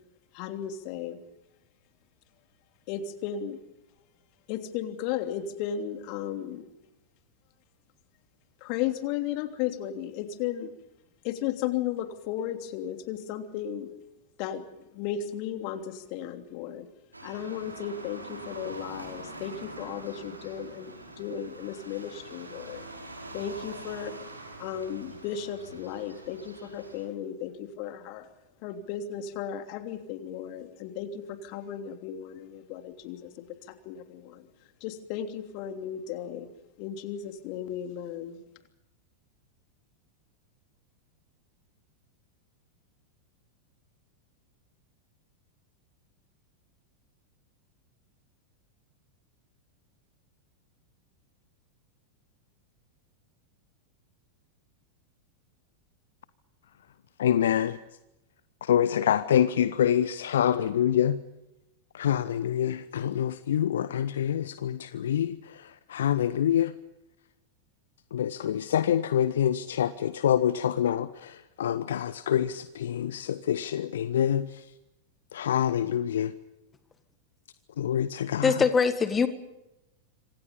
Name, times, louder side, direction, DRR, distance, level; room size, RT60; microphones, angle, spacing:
voice 1, 0.3-1.2 2.9-3.6 4.5-6.7 8.6-10.7 11.2-13.9 14.4-16.9 17.2-22.8 23.3-24.1 24.6-28.3 28.6-34.5 34.8-36.5 36.8-38.4, left 9 dB, 45° left, 7 dB, 3.1 m, -35 dB
sound 1, 17.1-27.1, right 2 dB, 80° right, 5.2 m, -44 dB
voice 2, 57.2-57.8 58.7-61.2 61.9-65.4 65.9-66.7 68.1-74.5 75.3-76.3 77.8-78.5, left 10 dB, 60° left, 14 dB, 0.9 m, -26 dB
voice 3, 78.4-79.3, left 5 dB, 20° left, 12 dB, 1.7 m, -22 dB
26.5 x 26.0 x 5.5 m, 0.94 s
figure-of-eight pair, 90°, 0 cm